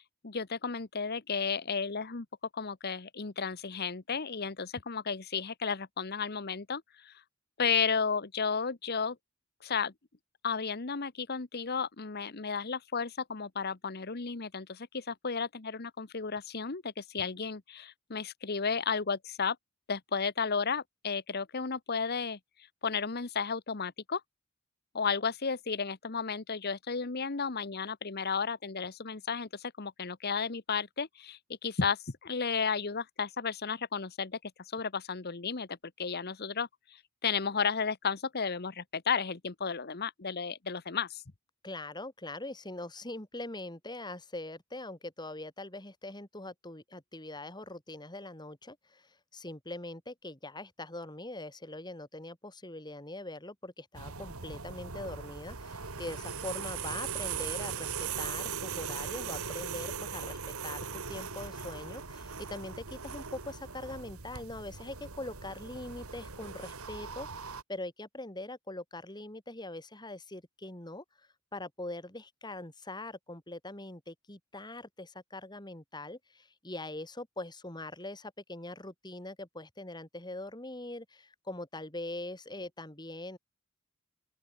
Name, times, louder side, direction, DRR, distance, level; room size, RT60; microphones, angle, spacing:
voice 1, 0.0-2.2 2.5-7.2 7.6-9.1 9.6-9.9 10.4-19.6 19.9-24.2 24.9-41.2, left 5 dB, 45° left, 1.0 m, -33 dB
voice 2, 41.6-60.8 61.1-71.0 71.5-83.4, left 2 dB, 20° left, 3.8 m, -42 dB
sound 1, 53.9-67.6, right 6 dB, 90° right, 2.2 m, -39 dB
open air
head